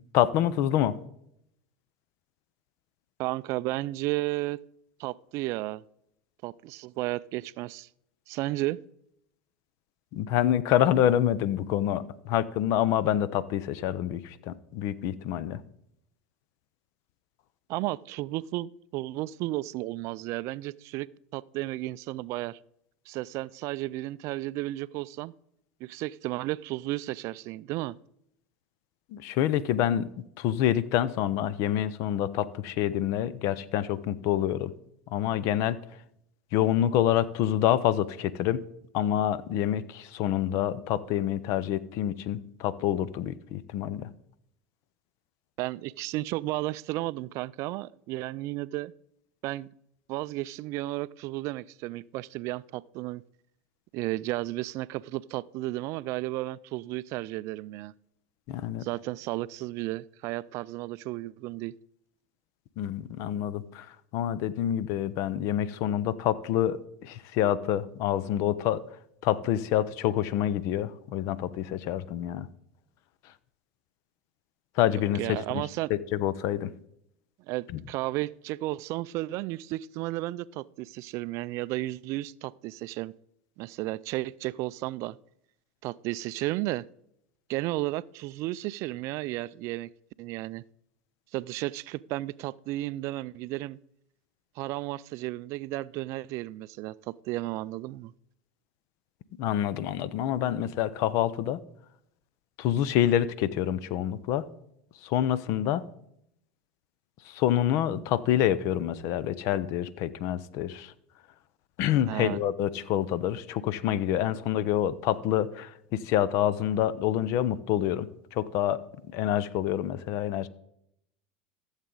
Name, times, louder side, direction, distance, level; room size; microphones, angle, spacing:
voice 1, 0.1-0.9 10.1-15.6 29.1-30.0 30.4-34.7 35.1-35.8 36.5-38.6 38.9-44.1 58.5-58.8 62.8-68.8 69.2-72.5 74.8-75.6 75.9-76.7 99.4-101.6 102.6-104.4 105.0-105.8 107.3-110.9 111.8-118.8 119.1-120.5, left 11 dB, 55° left, 0.7 m, -27 dB
voice 2, 3.2-4.6 5.0-5.8 6.4-7.9 8.3-8.8 17.7-21.1 21.3-22.6 23.1-25.3 25.8-28.0 45.6-48.9 49.4-49.7 50.1-53.2 53.9-57.9 58.8-61.7 74.9-75.9 77.5-83.1 83.6-85.2 85.8-86.8 87.5-89.9 90.2-90.6 91.3-93.8 94.6-98.1 112.1-112.4, right 18 dB, 55° right, 0.3 m, -33 dB
15.0 x 7.2 x 3.9 m
hypercardioid pair, 90°, 6 cm